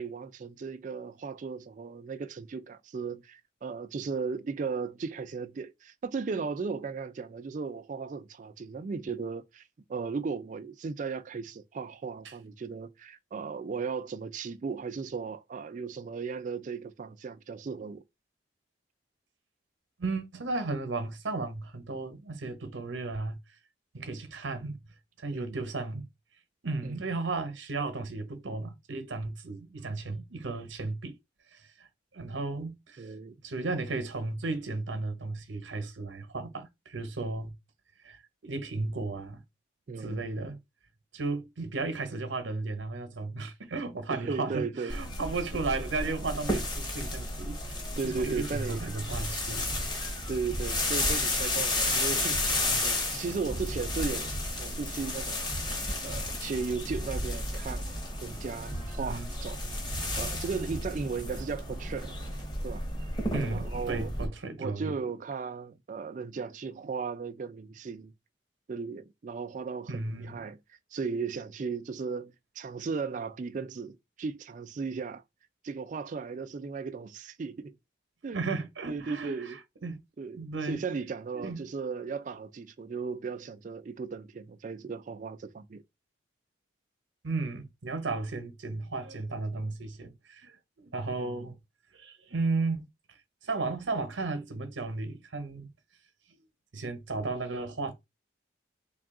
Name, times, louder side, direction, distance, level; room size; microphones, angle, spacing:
voice 1, 0.0-18.0 25.3-25.6 26.8-27.0 33.0-33.4 39.9-40.2 44.1-45.0 48.0-48.8 50.3-52.4 52.8-55.5 56.0-57.9 58.2-59.6 60.2-62.2 62.6-62.9 63.5-64.1 64.6-68.1 68.7-70.6 70.9-75.2 75.6-77.7 78.2-78.4 78.9-79.6 80.2-85.8 91.2-91.5, right 5 dB, 40° right, 0.3 m, -36 dB
voice 2, 20.0-23.4 23.9-24.8 25.2-26.1 26.6-31.2 31.5-31.9 32.1-33.1 33.4-37.5 38.0-39.4 40.0-40.6 41.1-49.7 52.7-53.2 59.1-59.3 59.6-59.7 63.3-64.9 69.9-70.4 78.3-80.0 80.4-80.8 81.3-81.6 87.2-91.6 91.9-92.9 93.4-95.7 96.7-97.9, right 3 dB, 80° right, 0.8 m, -34 dB
sound 1, 44.9-64.3, left 1 dB, 25° left, 0.9 m, -32 dB
3.6 x 2.3 x 3.6 m
head